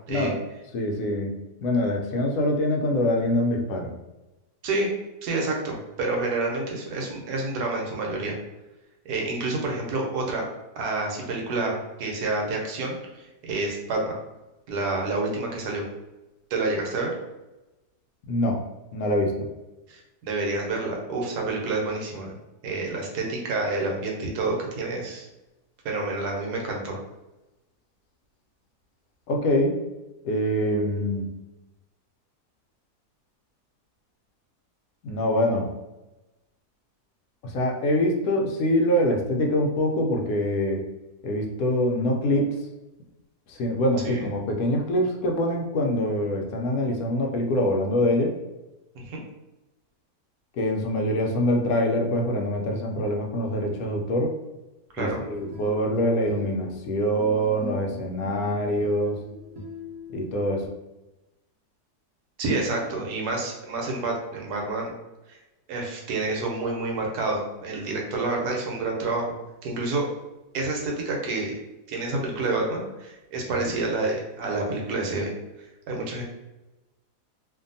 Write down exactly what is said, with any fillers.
Sí, No, sí, sí. Bueno, de acción solo tiene cuando alguien da un disparo. sí, sí, exacto, pero generalmente es, es un, es un drama en su mayoría. Eh, incluso, por ejemplo, otra así película que sea de acción es Batman, la, la última que salió. ¿Te la llegaste a ver? No, no lo he visto. Deberías verla. Uf, esa película es buenísima. Eh, la estética, el ambiente y todo que tiene es fenomenal. A mí me encantó. Ok. em, no, bueno. O sea, he visto, sí, lo de la estética un poco porque he visto no clips, sí, bueno, sí, Sí. como pequeños clips que ponen cuando están analizando una película o hablando de ella, Ujú. que en su mayoría son del tráiler, pues para no meterse en problemas con los derechos de autor. Y Claro. sí, puedo ver lo de la iluminación, los escenarios y todo eso. Sí, exacto. Y más, más en, Bat- en Batman eh, tiene eso muy, muy marcado. El director, la verdad, hizo un gran trabajo. Que incluso esa estética que tiene esa película de Batman es parecida a la, de, a la película de Seven. Hay mucha gente.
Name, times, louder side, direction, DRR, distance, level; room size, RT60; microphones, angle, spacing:
voice 1, 0.7-3.9 18.3-18.6 18.9-19.3 29.3-29.7 30.2-31.3 35.0-35.7 37.4-40.8 41.2-42.5 43.5-48.3 50.6-54.3 55.0-59.2 60.1-60.7 73.6-73.7, left 1 dB, 70° left, 2 dB, 0.9 m, -24 dB
voice 2, 5.2-8.4 9.0-10.4 10.8-14.1 14.7-15.8 16.5-17.1 19.9-22.3 22.6-25.3 25.8-27.0 44.0-44.3 48.9-49.2 54.9-55.2 62.4-64.9 65.3-65.4 65.7-69.3 69.6-70.1 70.5-71.5 71.9-75.3 75.9-76.2, right 2 dB, 80° right, 0 dB, 1.2 m, -28 dB
sound 1, 55.3-60.7, left 1 dB, 60° right, 1.1 m, -41 dB
2.7 x 2.5 x 2.6 m, 1.0 s
omnidirectional pair, 1.7 m